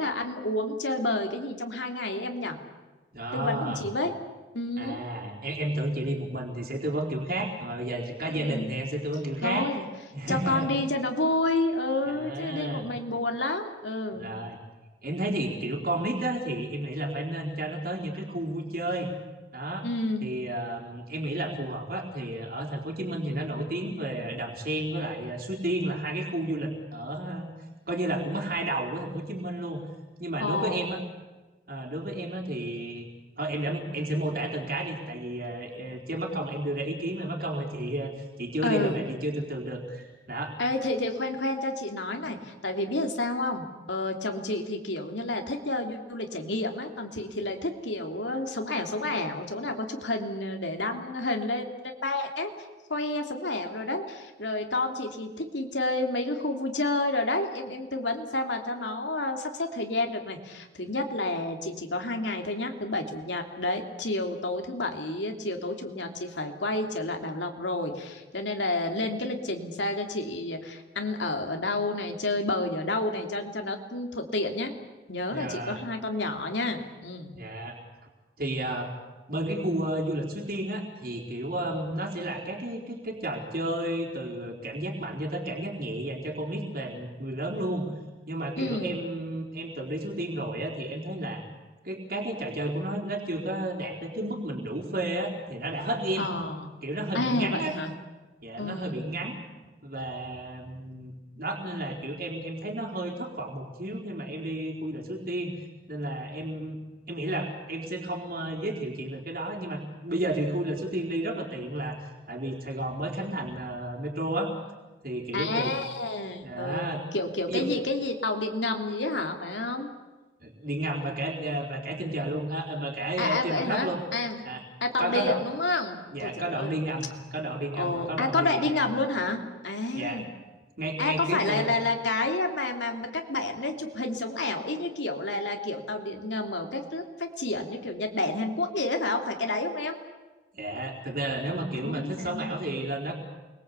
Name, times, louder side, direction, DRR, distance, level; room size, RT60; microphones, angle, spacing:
voice 1, 0.0-2.6 3.3-4.1 4.5-5.0 8.3-8.7 9.4-9.9 10.3-14.3 19.8-20.3 30.4-30.9 38.6-39.0 40.6-51.6 52.0-52.5 52.9-74.7 75.1-77.4 88.6-89.0 96.2-96.8 97.1-97.9 98.6-99.1 115.3-119.9 123.2-124.4 124.8-126.8 127.8-130.3 131.0-140.0 141.7-142.5, left 2 dB, 75° left, 4 dB, 3.2 m, -30 dB
voice 2, 3.1-3.8 4.8-9.7 10.1-10.7 12.1-12.9 14.1-14.6 15.0-19.1 19.5-19.9 20.2-27.5 27.9-29.8 30.2-31.0 31.7-33.1 33.4-40.5 75.3-75.8 77.3-77.8 78.4-78.9 79.3-87.9 88.3-91.4 91.8-96.3 96.8-97.8 98.4-99.4 99.8-105.5 105.9-106.8 107.1-114.5 115.0-115.7 116.4-117.0 117.5-117.7 120.4-124.0 124.4-124.6 125.0-125.4 126.1-128.8 129.9-130.2 130.8-131.7 140.5-143.1, right 1 dB, 50° right, -1 dB, 4.4 m, -32 dB
29.0 x 23.0 x 8.4 m, 1.2 s
head